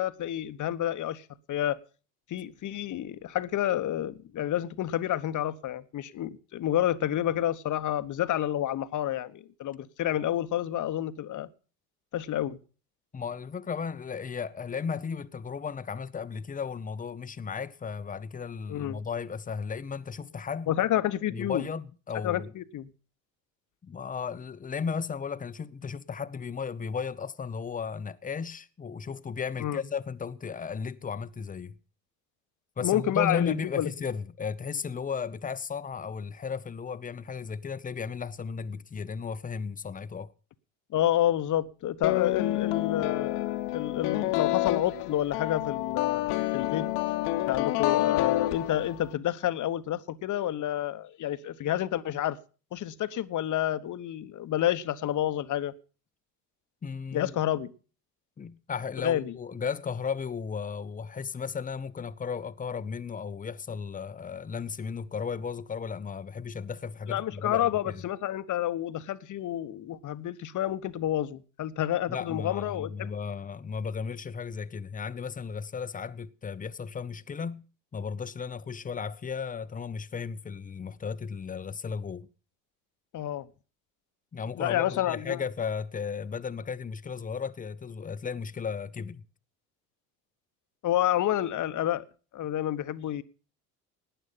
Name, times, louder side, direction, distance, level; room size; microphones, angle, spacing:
voice 1, 0.0-1.8 2.3-11.5 12.1-12.6 18.7-19.0 20.7-21.6 22.2-22.9 29.6-29.8 32.8-33.9 40.9-46.9 47.5-52.4 52.7-55.7 57.1-57.7 59.0-59.3 67.1-73.1 83.1-83.5 84.6-85.4 90.8-92.0 92.3-93.2, left 12 dB, 40° left, 1.1 m, -29 dB
voice 2, 13.1-20.7 21.3-22.5 23.8-31.8 32.8-40.3 56.8-57.4 58.4-68.0 72.1-77.7 77.9-82.3 84.3-89.2, left 6 dB, 15° left, 0.9 m, -35 dB
sound 1, 42.0-49.1, left 16 dB, 65° left, 1.4 m, -29 dB
18.5 x 9.3 x 5.6 m
hypercardioid pair, 65°, 48 cm